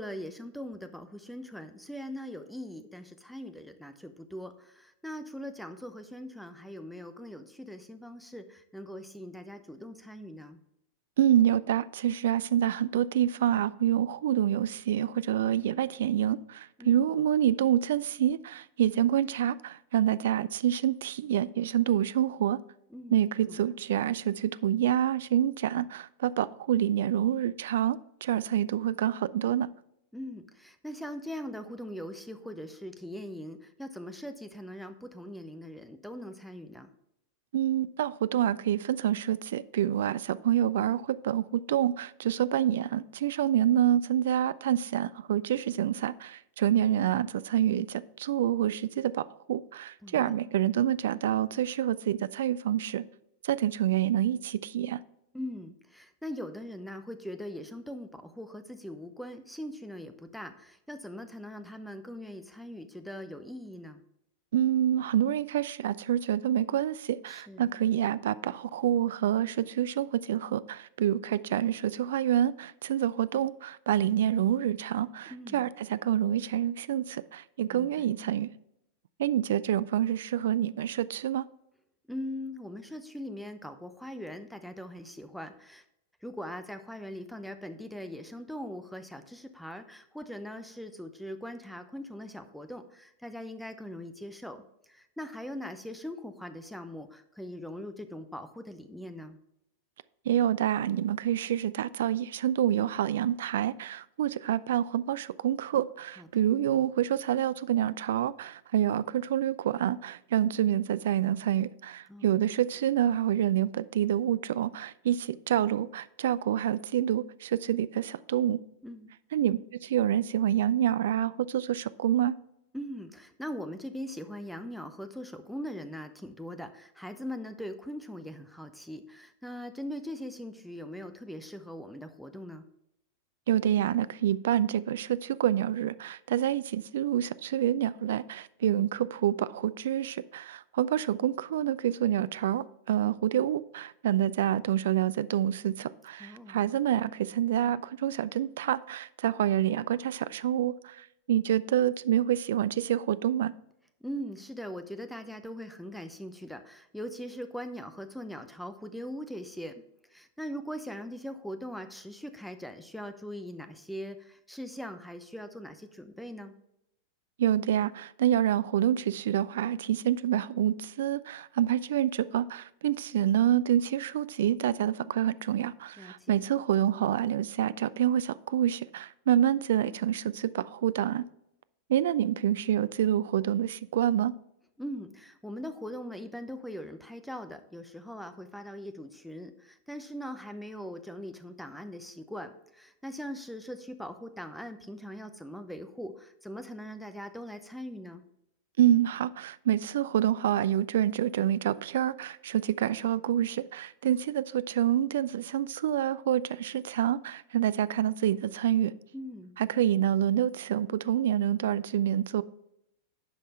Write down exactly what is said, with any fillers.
了野生动物的保护宣传，虽然呢有意义，但是参与的人呢却不多。那除了讲座和宣传，还有没有更有趣的新方式能够吸引大家主动参与呢？嗯，有的。其实啊，现在很多地方啊会用互动游戏或者野外田营，比如模拟动物迁徙、夜间观察，让大家亲身体验野生动物生活。那嗯，也可以不错。组织啊社区涂鸦、摄影展，把保护理念融入日常，这样参与度会高很多呢。嗯，那像这样的互动游戏或者是体验营，要怎么设计才能让不同年龄的人都能参与呢？嗯，那活动啊可以分层设计，比如啊，小朋友玩儿绘本互动、角色扮演，青少年呢参加探险和知识竞赛，成年人啊则参与讲座或实际的保护，这样懂了。每个人都能找到最适合自己的参与方式，家庭成员也能一起体验。嗯，那有的人呢会觉得野生动物保护和自己无关，兴趣呢也不大，要怎么才能让他们更愿意参与，觉得有意义呢？嗯，很多人一开始啊，其实觉得没关系，那是，可以啊，把保护和社区生活结合，比如开展社区花园、亲子活动，把理念融入日常，这样嗯，大家更容易产生兴趣，也更愿意明白。参与。哎，你觉得这种方式适合你们社区吗？嗯，我们社区里面搞过花园，大家都很喜欢。如果啊，在花园里放点儿本地的野生动物和小知识牌儿，或者呢是组织观察昆虫的小活动，大家应该更容易接受。那还有哪些生活化的项目可以融入这种保护的理念呢？也有的啊，你们可以试试打造野生动物友好的阳台，或者啊办环保手工课，好的，比如用回收材料做个鸟巢，还有啊昆虫旅馆，让居民在家也能参与。有的哦，社区呢还会认领本地的物种，一起照录、照顾还有记录社区里的小动物。嗯。那你们社区有人喜欢养鸟啊，或做做手工吗？嗯，那我们这边喜欢养鸟和做手工的人呢，挺多的。孩子们呢，对昆虫也很好奇。那针对这些兴趣，有没有特别适合我们的活动呢？有的呀，那可以办这个社区观鸟日，大家一起记录小区里的鸟类，并科普保护知识。环保手工课呢，可以做鸟巢、呃蝴蝶屋，让大家动手了解动物需求。哦，孩子们呀，可以参加昆虫小侦探，在花园里啊观察小生物。你觉得居民会喜欢这些活动吗？嗯，是的，我觉得大家都会很感兴趣的，尤其是观鸟和做鸟巢、蝴蝶屋这些。那如果想让这些活动啊持续开展，需要注意哪些事项，还需要做哪些准备呢？有的呀，那要让活动持续的话，提前准备好物资，安排志愿者，并且呢，定期收集大家的反馈很重要。了解。每次活动后啊，留下照片或小故事，慢慢积累成社区保护档案。诶，那你们平时有记录活动的习惯吗？嗯，我们的活动呢，一般都会有人拍照的，有时候啊会发到业主群，但是呢还没有整理成档案的习惯。那像是社区保护档案，平常要怎么维护？怎么才能让大家都来参与呢？嗯，好。每次活动后啊，由志愿者整理照片儿、收集感受和故事，定期的做成电子相册啊或展示墙，让大家看到自己的参与。嗯，还可以呢，轮流请不同年龄段儿的居民做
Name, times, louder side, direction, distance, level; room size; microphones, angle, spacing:
voice 1, 0.0-10.6 16.8-17.0 22.9-23.2 23.5-23.7 30.1-36.9 50.0-50.3 55.3-64.0 67.3-67.8 75.3-75.7 77.7-78.1 82.1-85.8 86.2-99.4 106.2-106.5 110.4-110.6 112.1-112.5 118.8-119.1 122.7-132.6 138.6-138.9 146.2-146.6 154.0-159.8 160.1-166.5 176.0-176.3 184.8-198.2 209.1-209.6, equal, ahead, 0.7 m, -41 dB
voice 2, 11.2-22.6 23.1-29.7 37.5-53.0 53.4-55.0 64.5-78.5 79.2-81.4 100.3-118.6 119.3-122.4 133.5-153.5 167.4-181.2 181.9-184.3 198.8-208.9 209.6-212.4, right 11 dB, 60° right, 0.3 m, -27 dB
10.0 x 5.4 x 4.2 m
figure-of-eight pair, 90°, 0 cm